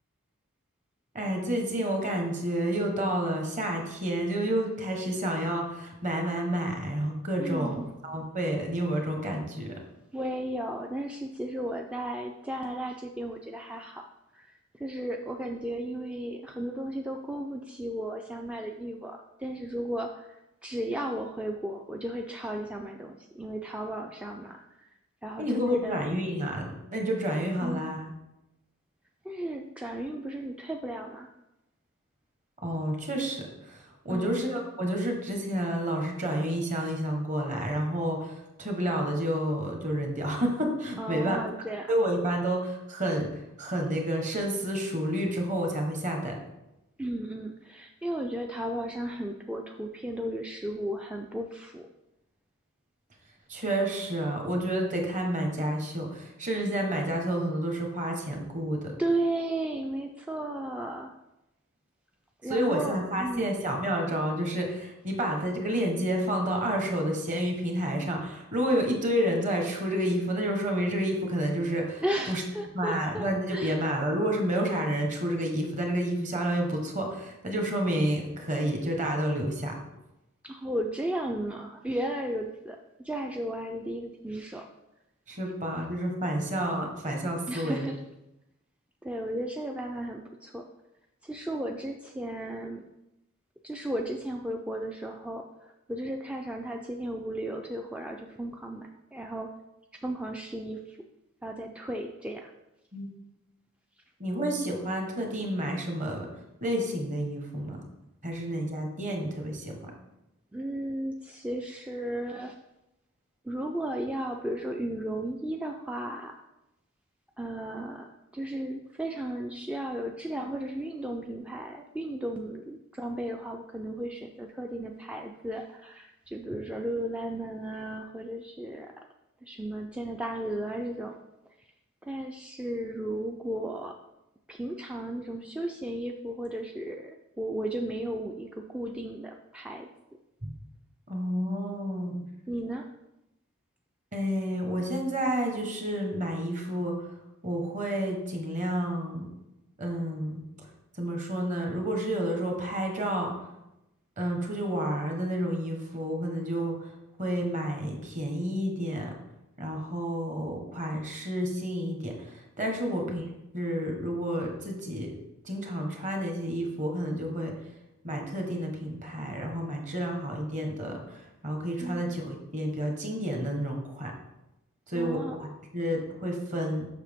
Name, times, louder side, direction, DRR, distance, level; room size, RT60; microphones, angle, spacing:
voice 1, 1.1-9.8 25.4-28.1 32.6-41.4 41.9-43.3 43.6-46.4 53.5-59.0 62.5-72.4 72.7-79.8 85.3-87.9 102.9-103.1 104.2-106.3 106.6-107.8 108.2-109.9 140.4-140.5 141.1-142.2 144.1-146.9 147.4-149.3 149.8-150.4 151.0-153.3 154.2-156.9 157.2-159.2 159.6-163.2 163.5-165.2 165.4-167.5 168.0-174.1 174.9-176.9, equal, 40° right, 2 dB, 1.3 m, -30 dB
voice 2, 7.4-7.8 10.1-14.0 14.3-24.9 25.2-26.1 27.6-27.8 29.2-31.3 34.1-34.4 41.0-42.0 47.0-51.9 59.0-61.1 62.4-63.5 72.0-73.8 80.4-82.8 83.0-84.7 87.5-88.0 89.0-90.6 91.2-92.8 93.6-99.5 100.0-101.0 101.4-102.5 110.5-112.5 113.4-116.4 117.4-128.9 129.4-131.1 132.0-133.9 134.5-139.9 142.5-142.9 162.8-163.0 171.8-172.0 174.9-175.4, right 1 dB, 5° right, 2 dB, 0.4 m, -35 dB
7.4 x 5.7 x 3.5 m, 0.92 s
head